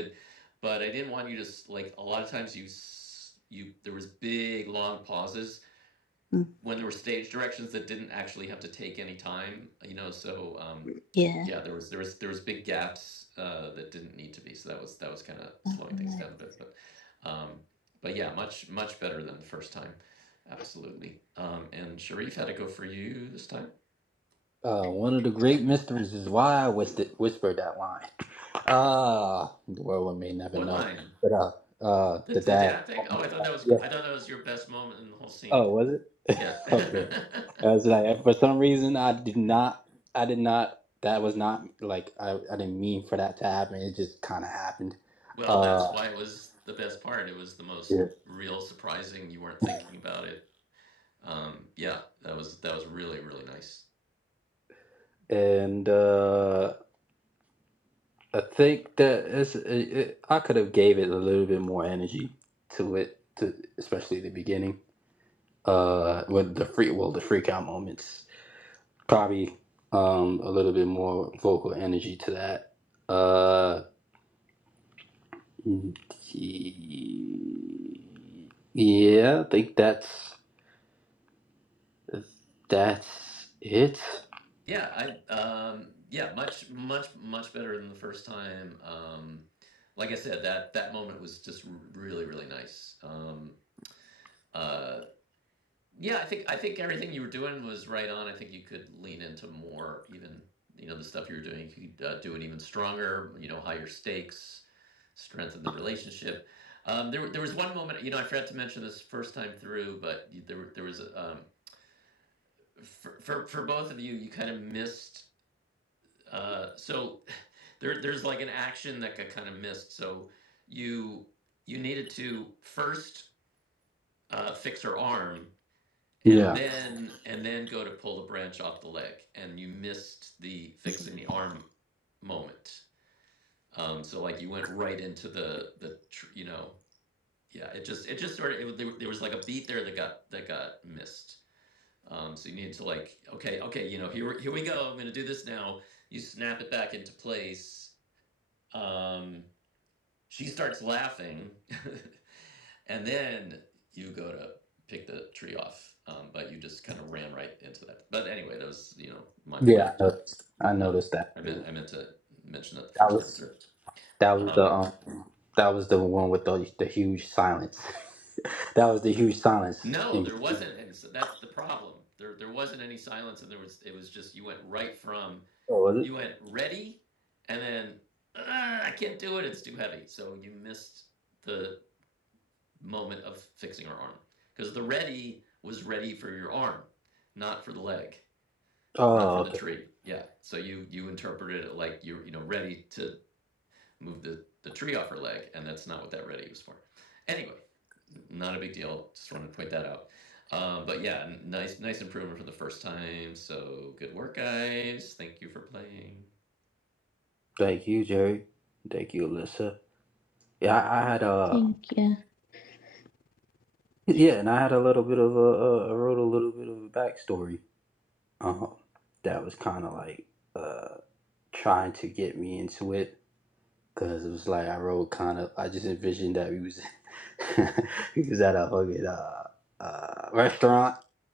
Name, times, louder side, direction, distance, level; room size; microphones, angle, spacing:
voice 1, 0.0-5.9 6.6-10.9 11.4-16.5 16.8-17.6 18.0-23.7 30.5-31.1 32.3-35.6 36.4-37.6 39.5-39.6 45.3-47.9 48.3-50.4 50.8-51.0 51.2-53.8 84.7-93.5 93.9-95.1 95.9-100.4 100.7-104.6 105.2-111.4 112.8-115.2 116.3-121.2 121.7-123.2 124.3-125.5 126.2-131.6 132.2-132.8 133.7-136.7 137.5-141.2 142.0-147.9 148.7-149.4 150.3-153.6 153.9-154.5 154.9-159.9 160.8-160.9 161.4-162.1 162.4-162.9 163.4-163.5 164.0-164.1 164.5-164.6 169.8-171.3 171.6-175.4 176.0-176.9 177.5-177.9 178.3-181.0 181.4-181.8 182.8-184.2 184.6-185.4 185.6-186.8 187.4-188.2 189.1-193.2 193.7-197.6 198.1-206.3, right 3 dB, 55° right, 2.2 m, -37 dB
voice 2, 10.9-11.5 15.6-16.2 20.6-20.7 211.5-212.2 212.5-212.8, left 4 dB, 50° left, 0.5 m, -28 dB
voice 3, 24.6-30.8 31.2-31.5 31.8-32.7 33.7-33.8 35.5-36.0 36.3-37.0 37.6-39.7 40.1-40.7 41.0-44.9 45.2-46.0 47.9-48.1 49.6-49.8 55.3-56.8 58.3-62.3 62.7-63.1 63.4-64.8 65.6-68.8 69.1-69.6 69.9-72.6 73.1-73.8 75.6-78.5 78.7-80.4 82.1-82.2 82.7-84.2 126.2-126.6 130.9-131.0 159.6-161.6 163.0-163.4 164.2-165.2 165.5-170.3 171.2-171.3 175.7-176.1 188.9-189.6 207.6-208.4 208.9-209.7 210.6-211.6 214.1-217.6 218.4-218.7 219.2-220.2 220.5-221.0 221.5-223.1 224.0-229.5 229.8-231.0, right 1 dB, 10° right, 0.4 m, -26 dB
11.5 x 11.0 x 2.3 m
head